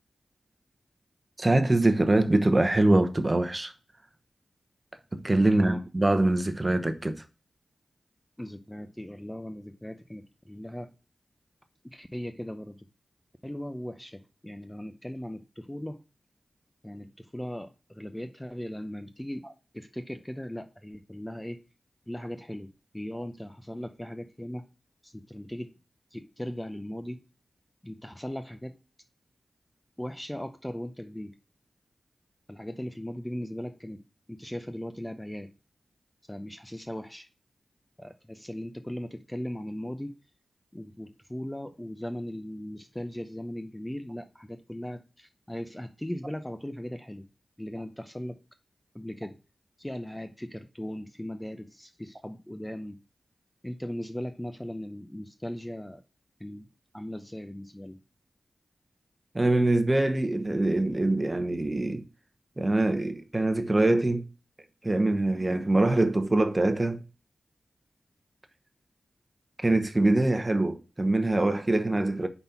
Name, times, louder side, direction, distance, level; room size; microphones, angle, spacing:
voice 1, 1.4-3.7 5.1-7.2 59.3-62.0 62.6-64.3 64.8-67.0 69.6-72.3, right 2 dB, 25° right, 1.0 m, -24 dB
voice 2, 5.5-5.8 8.4-10.9 11.8-12.9 13.4-16.0 16.8-19.5 19.7-21.6 22.1-24.7 25.0-25.7 26.1-27.2 27.8-28.8 30.0-31.4 32.5-34.0 34.3-35.5 36.3-37.3 38.0-40.2 40.7-47.3 47.6-48.4 48.9-49.4 49.8-53.0 53.6-56.0 56.4-56.7 56.9-58.0, equal, 10° left, 0.6 m, -38 dB
5.3 x 4.1 x 5.8 m
cardioid pair, 60°, 0 cm